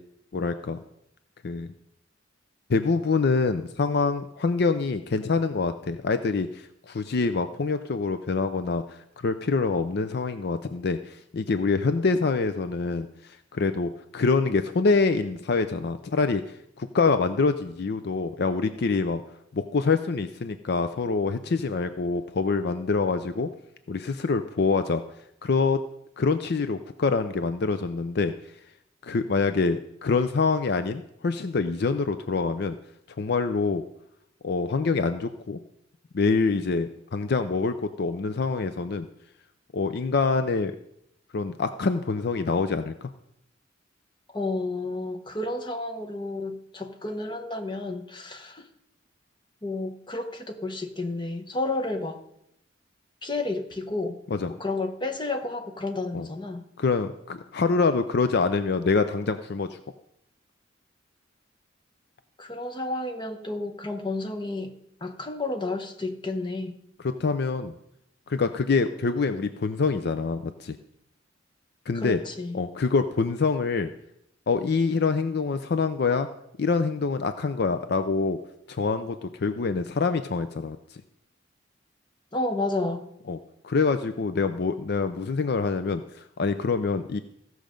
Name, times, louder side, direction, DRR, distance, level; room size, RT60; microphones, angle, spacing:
voice 1, 0.3-0.8 1.4-1.7 2.7-16.4 16.8-19.2 19.5-23.5 23.9-25.0 25.4-25.8 26.2-28.3 29.0-32.8 33.2-33.8 34.4-35.6 36.1-39.1 39.7-40.8 41.3-43.1 54.3-54.5 56.1-56.3 56.8-59.8 67.0-67.7 68.3-70.8 71.9-72.2 72.5-73.9 74.5-76.3 76.6-78.4 78.7-80.8 83.3-83.4 83.6-87.2, left 4 dB, 60° left, 10 dB, 0.5 m, -25 dB
voice 2, 44.3-48.7 49.6-52.2 53.2-54.2 54.5-56.6 62.4-64.7 65.0-66.7 71.9-72.6 82.3-83.0, left 2 dB, 25° left, 6 dB, 1.0 m, -31 dB
15.5 x 6.4 x 5.1 m, 0.78 s
head